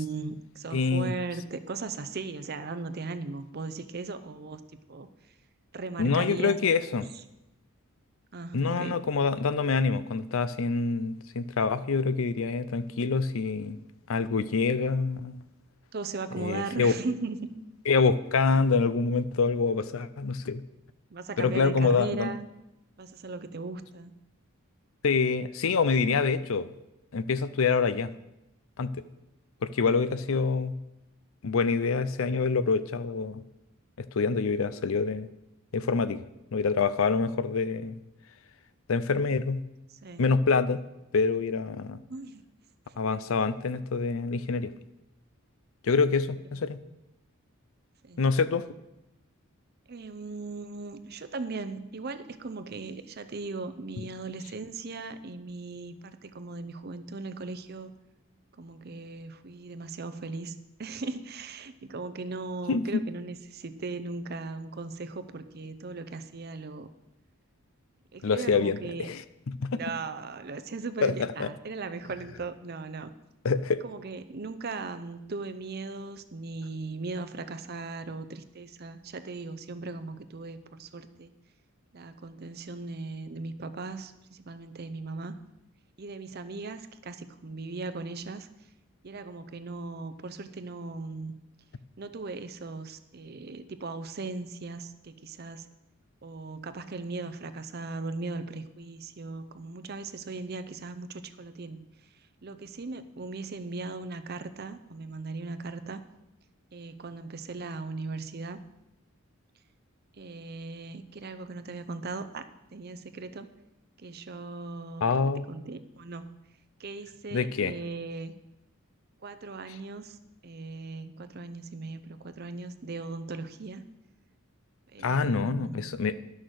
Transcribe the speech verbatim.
sos Y fuerte, cosas así, o sea, dándote ánimo. ¿Vos decís que eso o vos tipo no, yo creo remarcarías que eso. tus... Ah, ok. No, no, como da- dándome ánimos. Cuando estaba sin, sin trabajo, yo creo que diría, eh, tranquilo, si algo llega, Todo se va a eh, acomodar. siga, bu- siga buscando, en algún momento algo va a pasar, no sé. Vas a Pero cambiar claro, de como da- dan- carrera, vas a hacer lo que te gusta. sí, sí, o me diría, de hecho, empiezo a estudiar ahora ya, antes. Porque igual hubiera sido buena idea ese año haberlo aprovechado estudiando. Yo hubiera salido de, de informática. No hubiera trabajado a lo mejor de, de enfermero, menos Sí. plata, pero hubiera avanzado antes en esto de, de ingeniería. Yo creo que eso, eso haría. No sé Sí. tú. Em, yo también, igual es como que, ya te digo, mi adolescencia y mi parte como de mi juventud en el colegio, como que fui demasiado feliz y como que no, creo que no necesité nunca un consejo porque todo lo que hacía lo, es Lo que era hacía como bien. que, no, lo hacía súper bien, ah, era la mejor en todo, no, no. Es como que nunca mm, tuve miedos, ni miedo a fracasar o tristeza. Ya te digo, siempre como que tuve, por suerte, la contención de, de mis papás, principalmente de mi mamá, y de mis amigas, que casi convivía con ellas. Y era como que no, por suerte no, mm, no tuve esos eh, tipo ausencias que quizás, o capaz que el miedo a fracasar, o el miedo al prejuicio, como muchas veces hoy en día quizás muchos chicos lo tienen. Lo que sí me hubiese enviado una carta, o me mandaría una carta, eh, cuando empecé la universidad, eh, que era algo que no te había contado, ah, tenía el secreto, que yo creo que te Ah, conté o no, que ¿de hice qué? eh, cuatro años, eh, cuatro años y medio, pero cuatro años de odontología. Ah, no, no, Eh, eso.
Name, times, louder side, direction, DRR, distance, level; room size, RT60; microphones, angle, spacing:
voice 1, 0.0-4.6 4.9-5.1 5.7-7.0 8.3-9.0 15.9-17.5 21.1-22.5 23.0-24.2 39.9-40.3 42.1-42.4 48.0-48.2 49.9-57.9 58.6-66.9 68.1-69.1 69.8-73.1 73.8-81.3 81.9-85.4 86.0-88.5 89.0-91.3 92.0-95.7 96.2-101.9 102.1-106.0 106.7-108.6 110.1-113.5 114.0-115.0 115.5-116.4 116.8-118.3 119.2-123.8 124.9-125.9, right 3 dB, 45° right, 10 dB, 0.6 m, -38 dB
voice 2, 0.7-1.1 6.0-7.1 8.5-13.8 14.1-15.4 16.4-16.9 17.9-20.6 21.4-22.3 25.0-26.7 27.1-28.1 28.8-29.0 29.6-30.7 31.4-33.4 34.0-35.3 35.7-36.2 36.5-38.0 38.9-39.6 40.2-40.8 41.1-42.0 43.0-44.7 45.8-46.8 48.2-48.7 62.7-63.0 68.2-69.2 69.5-69.8 71.0-71.1 71.4-71.5 73.4-73.8 115.0-115.5 117.3-117.7 125.0-126.3, left 4 dB, 70° left, 14 dB, 0.5 m, -26 dB
11.5 x 6.5 x 6.3 m, 0.92 s
head